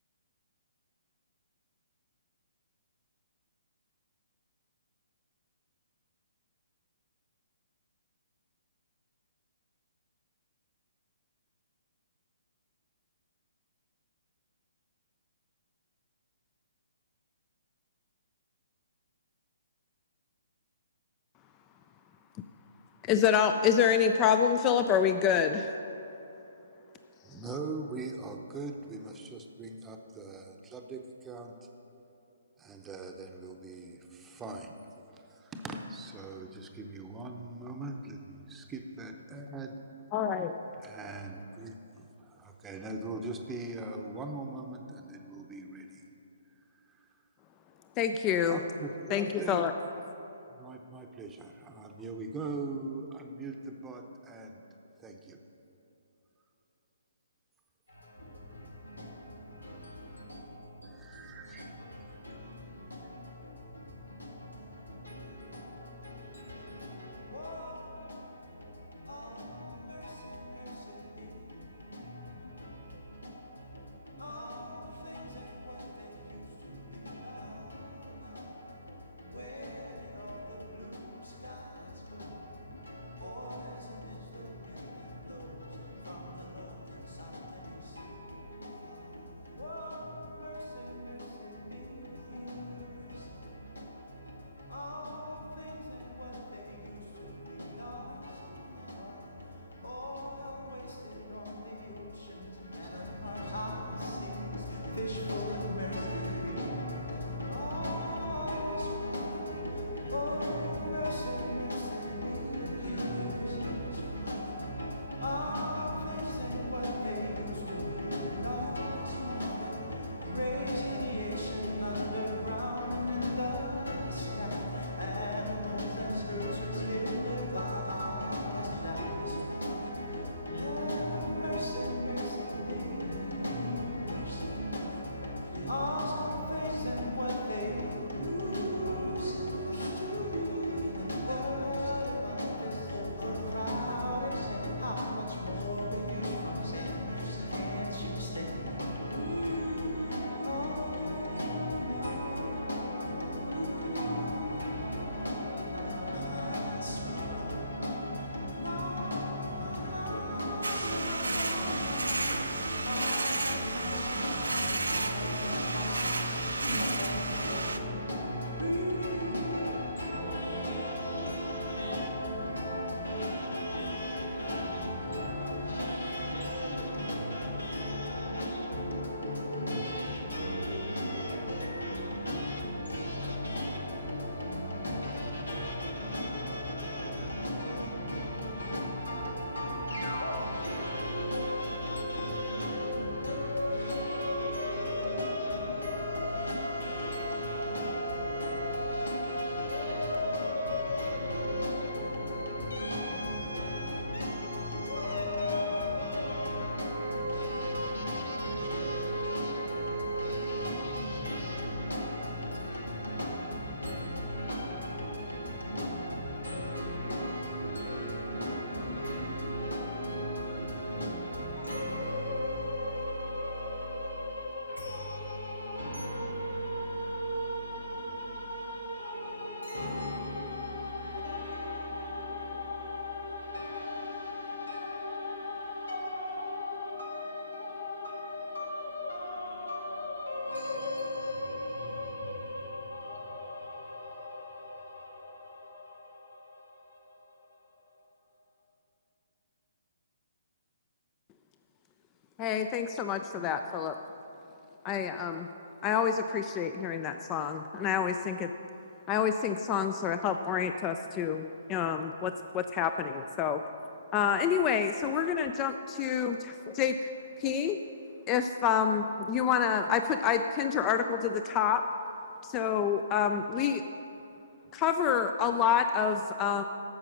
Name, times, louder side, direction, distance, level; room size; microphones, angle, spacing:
voice 1, 23.0-25.7 40.1-40.5 48.0-48.6 49.1-49.7 252.4-253.9 254.8-255.5 255.8-258.5 259.1-263.6 264.1-267.1 267.4-267.8 268.3-271.8 272.4-273.8 274.7-276.6, left 8 dB, 25° left, 0.4 m, -28 dB
voice 2, 27.2-31.5 32.6-34.7 35.1-39.8 40.8-46.1 48.5-49.7 50.5-54.6 55.0-55.4 60.8-61.8, right 3 dB, 15° right, 0.8 m, -41 dB
voice 3, 57.9-248.1, left 1 dB, 90° left, 2.1 m, -35 dB
sound 1, 160.6-167.8, right 3 dB, 80° right, 0.6 m, -33 dB
12.0 x 7.4 x 6.3 m
figure-of-eight pair, 135°, 0 cm